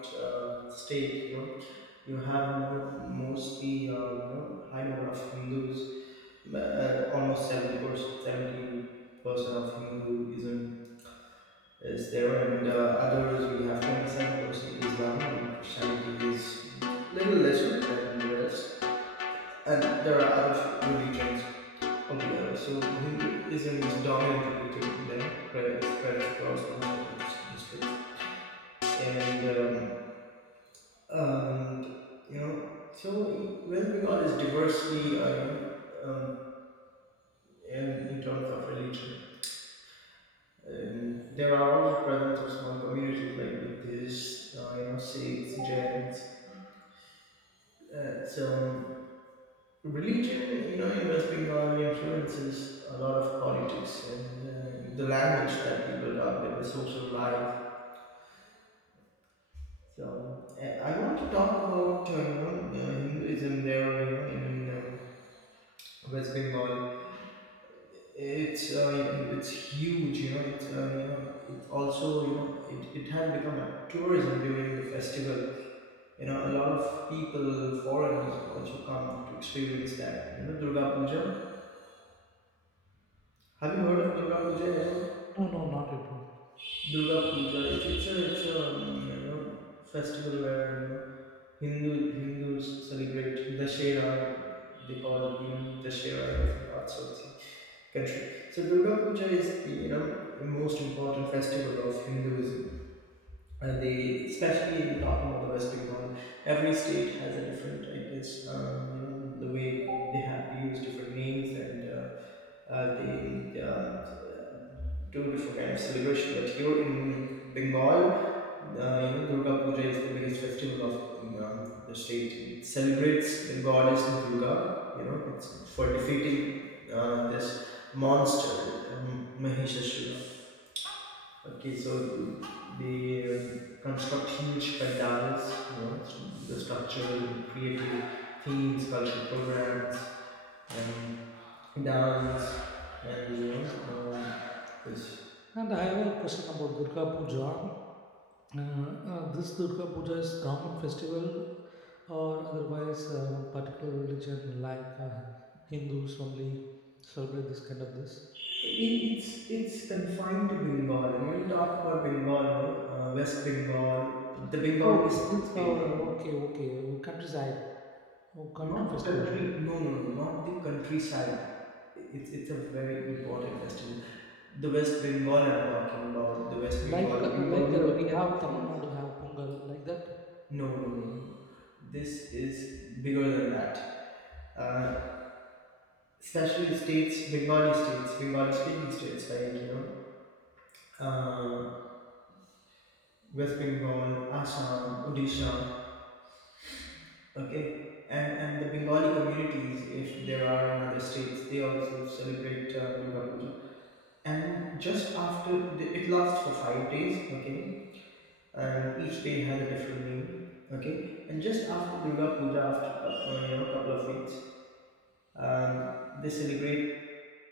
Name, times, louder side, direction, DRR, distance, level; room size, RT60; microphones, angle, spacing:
voice 1, 0.0-8.8 9.2-10.7 11.0-11.1 11.8-19.0 19.6-21.4 22.1-27.8 28.1-28.6 29.0-29.9 31.1-31.9 32.3-32.6 32.9-35.6 35.9-36.3 37.6-39.5 39.8-40.0 40.6-47.0 47.9-48.8 49.8-57.5 58.3-58.4 60.0-65.0 66.0-67.3 67.9-75.7 76.2-81.3 83.6-85.0 86.6-89.6 89.9-91.0 91.6-102.7 103.6-112.3 112.7-124.7 124.9-130.2 130.8-130.9 131.4-133.6 133.8-140.4 140.7-141.1 141.7-142.6 143.0-144.3 144.8-145.2 155.0-155.1 158.3-165.1 165.6-165.7 166.0-166.1 168.6-171.4 172.0-174.2 174.5-177.9 178.5-178.6 180.5-181.3 181.8-183.8 184.1-184.2 184.6-185.0 186.2-189.9 191.0-191.7 193.2-195.7 196.5-197.7 198.1-203.7 204.2-208.0 208.5-210.4 210.7-214.4 215.3-216.8, equal, 35° right, -6 dB, 0.8 m, -32 dB
sound 1, 13.8-14.3 14.8-15.3 15.8-16.3 16.8-17.3 17.8-18.3 18.8-19.3 19.8-20.3 20.8-21.3 21.8-22.3 22.8-23.3 23.8-24.3 24.8-25.3 25.8-26.3 26.8-27.3 27.8-28.3 28.8-29.3, left 5 dB, 85° left, 0.3 m, -33 dB
voice 2, 85.3-86.2 140.2-140.3 143.6-143.8 145.5-147.7 148.5-155.2 155.7-156.6 157.0-158.2 164.8-167.6 168.3-169.5 176.8-180.1, left 1 dB, ahead, -4 dB, 0.3 m, -34 dB
sound 2, 130.1-130.5 130.8-131.3 131.7-132.1 132.4-132.9 133.3-133.6 134.0-135.2 135.5-138.9 139.3-140.4 140.7-145.1, right 1 dB, 90° right, 0.6 m, -45 dB
3.6 x 2.6 x 4.1 m, 2.1 s
head